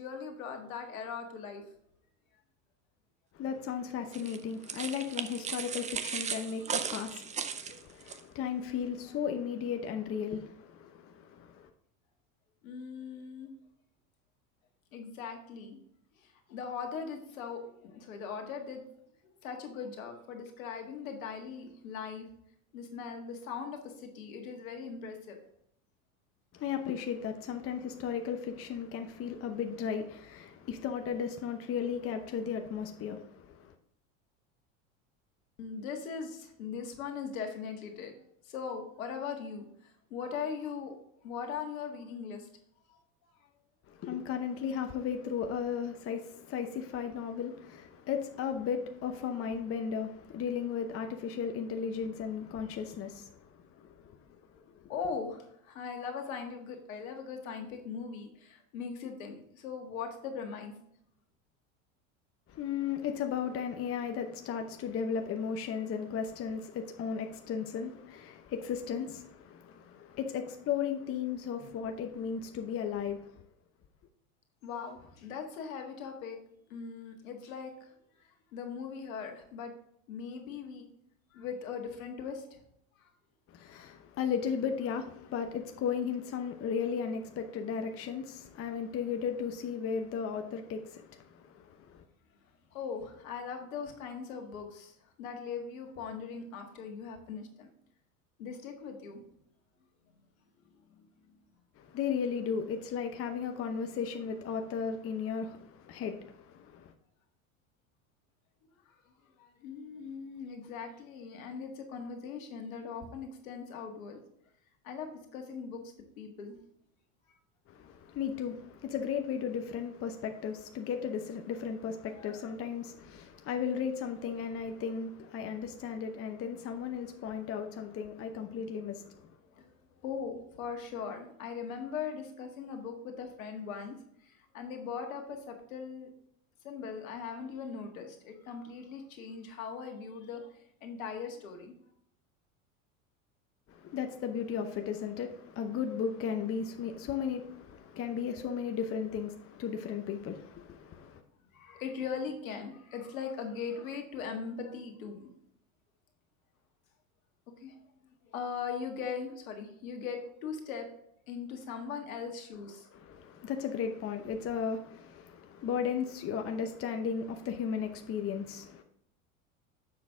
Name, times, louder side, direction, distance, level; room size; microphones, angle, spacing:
voice 1, 0.0-1.6 12.6-13.5 14.9-15.8 16.2-18.8 19.2-22.3 22.7-25.4 35.6-38.1 38.4-40.9 41.2-42.5 42.9-43.0 54.9-60.7 74.6-76.4 76.7-77.9 78.5-79.7 80.1-80.9 81.3-82.6 83.0-83.1 92.7-97.7 98.4-99.2 100.9-101.4 109.4-114.2 114.8-115.8 116.2-116.6 122.0-122.6 129.5-136.1 136.6-141.7 151.5-155.3 157.6-157.8 158.2-160.9 161.3-162.9, left 6 dB, 75° left, 1.7 m, -40 dB
voice 2, 3.3-11.7 26.5-33.7 43.9-54.4 54.7-54.9 62.5-73.4 83.5-92.0 101.8-106.9 117.7-129.3 143.7-151.2 162.8-168.8, left 7 dB, 35° left, 0.8 m, -35 dB
sound 1, 4.1-8.2, right 7 dB, 20° right, 0.5 m, -37 dB
7.5 x 6.0 x 3.6 m
hypercardioid pair, 90°, 41 cm